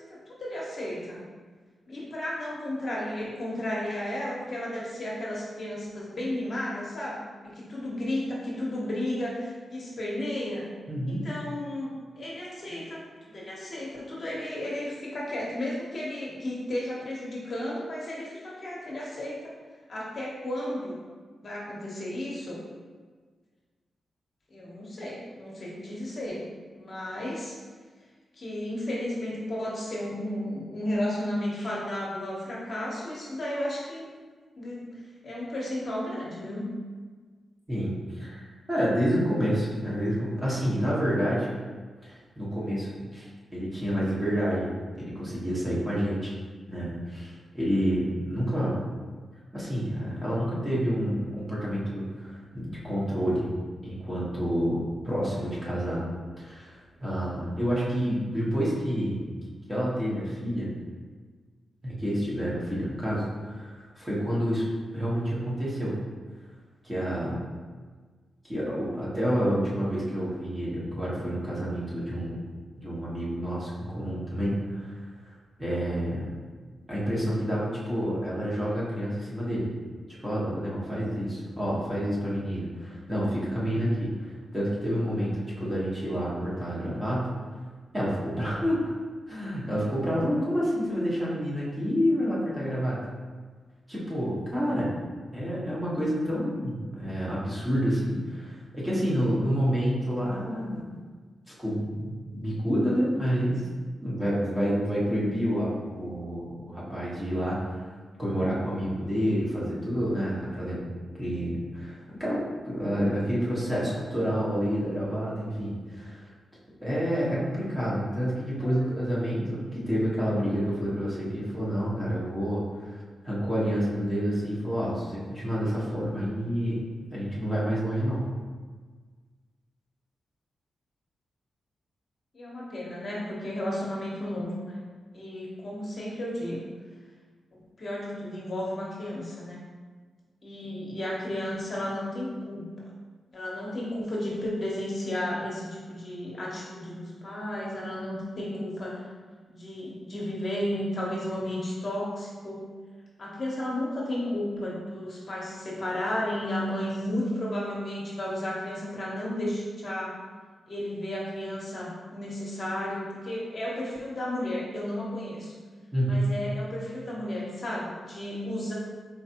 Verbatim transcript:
Tudo ele aceita. E para não contrariar, contrariar ela, porque ela deve ser aquelas crianças bem mimadas, sabe? Que tudo grita, que tudo briga, que esperneia. Uhum. Então, ele aceita, tudo ele aceita, tudo ele, ele fica quieto, mesmo que ele que esteja prejudicando, mas ele fica quieto, ele aceita. Até quando vai acontecer isso? Eu não sei, não sei dizer, mas que infelizmente pode ser um, um, um relacionamento fadado ao fracasso, isso daí eu acho que g- é um percentual grande, viu? Sim. É, desde o começo, né? Desde o come- Assim, na verdade, no começo, ele tinha mais liberdade. Ele conseguia sair com a gente, né? Ele nunca, assim, eh, ela nunca teve um comportamento de controle enquanto próximo de casar. Ah, eu acho que depois que, que ela teve a filha, né, que eles tiveram a filha no caso, foi quando isso realmente aconteceu. Que a, que a- o- até a última vez que eu vi ele agora foi no casamento de um, de um amigo nosso em comum também. É, a impressão que dava, tipo, ela joga a criança em cima dele. Tipo, ó, não, faz isso. Ó, faz isso pra menina. Não, fica com a menina aqui. Tanto que teve um momento, tipo, da gente ir lá cortar a gravata. Ela ficou brava. Ela ficou brava. Falou, como assim você vai deixar a menina aqui e vai lá cortar a gravata? Tipo, cara, é, é uma coisa tão é, absurda assim. É que assim, no, no momento lá, ficou bicuda, né? Mas vai, vai, vai proibir o, ra- o, o rapaz de ir lá comemorar com o amigo dele, fazer tudo, né? Aquela, aquele, aquela, a- aquele processo cultural ali da gravata, enfim. É, é complicado. Tanto que depois no casamento, que teve aquela briga que eu falei pra você, que ele falou, não, cara, eu vou. Arrancou a aliança do dedo assim e falou, ó, se você continuar dessa forma aí, a gente não vai mais longe, não. E é uma pena, né? Porque é relacionamento novo, né? E como sempre eu digo, o pior de tudo envolve uma criança, né? E, e a criança, ela não tem culpa. Ela não tem culpa de presenciar esse tipo de atitude dos pais, ela não tem culpa de, de viver em talvez um ambiente tóxico. A criança ela nunca tem culpa dos pais se separarem, e a mãe muito provavelmente vai usar a criança para não deixar ele ver a criança o necessário, porque é o perfil da mulher, eu não a conheço, Uhum. mas é, é o perfil da mulher, sabe? De usar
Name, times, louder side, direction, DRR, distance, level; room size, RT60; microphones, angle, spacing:
voice 1, 0.1-1.2 1.9-7.2 7.5-10.7 11.1-13.0 13.3-19.5 19.9-21.0 21.4-22.6 24.5-26.4 26.7-27.6 28.3-34.1 34.6-36.7 118.6-118.9 132.3-134.8 135.1-136.7 137.5-139.6 140.4-142.7 143.3-149.0 149.5-152.7 153.2-160.1 160.7-165.5 166.0-168.7, left 1 dB, 45° left, -5 dB, 0.9 m, -33 dB
voice 2, 10.9-11.2 37.7-41.5 42.0-44.7 44.9-46.3 46.7-48.8 49.5-53.5 53.8-56.0 56.4-59.2 59.7-60.7 61.8-63.7 64.0-64.7 64.9-65.9 66.8-67.4 68.5-72.4 72.8-74.9 75.2-75.3 75.6-76.3 76.9-79.7 80.2-87.3 87.9-88.9 89.3-93.0 93.9-94.9 95.3-100.8 101.5-103.6 104.0-107.8 108.2-110.8 111.2-116.3 116.8-122.9 123.2-128.2 165.9-166.3, equal, 15° right, -7 dB, 1.2 m, -28 dB
4.1 x 3.2 x 2.9 m, 1.5 s
cardioid pair, 95°, 0 cm